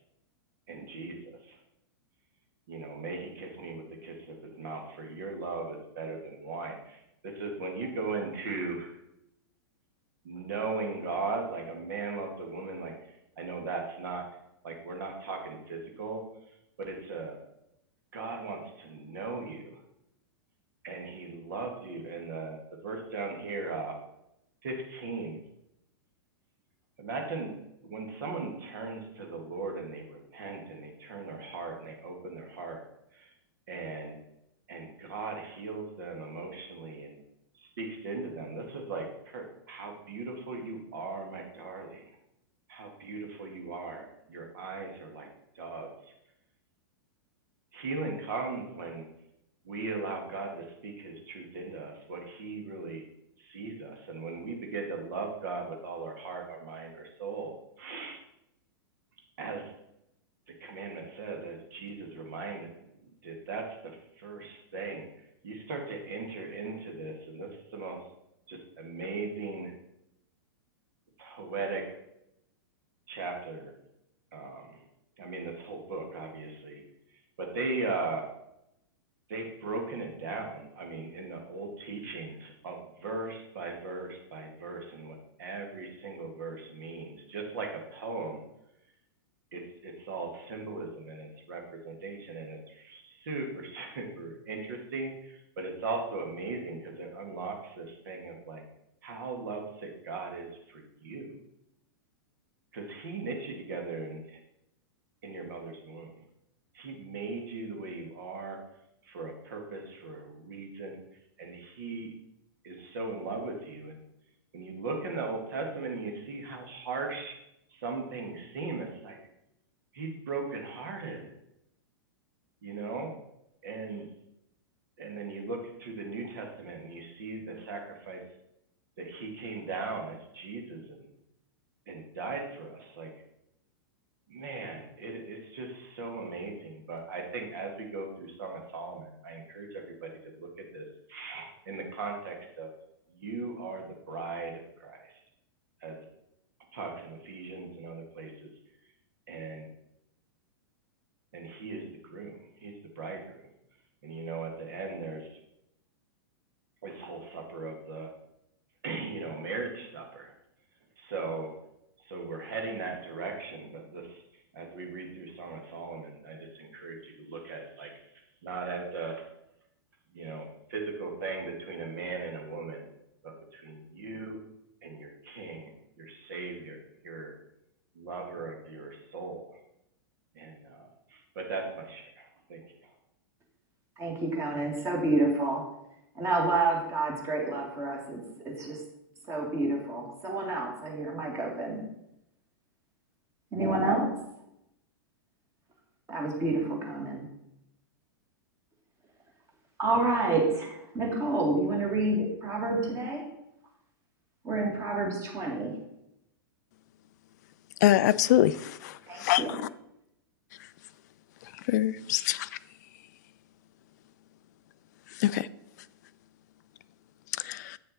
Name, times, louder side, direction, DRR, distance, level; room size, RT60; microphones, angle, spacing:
voice 1, 0.7-1.6 2.7-7.0 7.2-8.9 10.2-14.2 14.6-16.2 16.8-17.4 18.1-19.8 20.8-23.9 24.6-25.4 27.0-27.5 27.8-32.8 33.1-33.3 33.7-34.2 34.7-37.2 37.6-42.1 42.7-45.3 45.5-46.1 47.7-49.0 49.6-53.0 53.4-58.2 59.4-59.7 60.6-68.0 68.5-69.7 71.2-71.8 73.1-73.7 74.3-74.8 75.2-76.8 77.4-78.2 79.3-88.4 89.5-98.6 99.0-101.3 102.7-104.4 105.2-106.1 106.7-108.6 109.0-111.0 111.4-112.1 112.6-114.0 114.5-117.3 117.7-119.2 119.9-121.3 122.6-123.1 123.6-124.1 125.0-128.2 129.0-131.1 131.9-133.1 134.3-140.5 140.7-142.7 143.1-144.5 144.8-145.1 145.8-146.0 146.7-148.5 149.3-149.7 151.3-153.5 154.0-155.4 156.8-158.1 158.8-160.3 161.0-161.5 162.0-164.2 164.5-167.9 168.4-169.3 170.1-172.9 173.2-174.4 174.8-175.7 176.0-177.3 177.9-179.6 180.3-182.9, right 3 dB, 55° right, 2 dB, 2.0 m, -38 dB
voice 2, 184.0-185.7 186.2-188.8 189.3-191.8 193.5-194.1 196.1-197.3 199.8-203.2 204.4-205.7 209.1-209.6, right 2 dB, 20° right, 1 dB, 2.1 m, -29 dB
voice 3, 207.8-208.9 209.2-209.6 211.7-212.5 215.2-215.5 217.4-217.8, left 13 dB, 50° left, 17 dB, 0.4 m, -24 dB
8.5 x 6.5 x 4.2 m, 0.81 s
figure-of-eight pair, 100°, 12 cm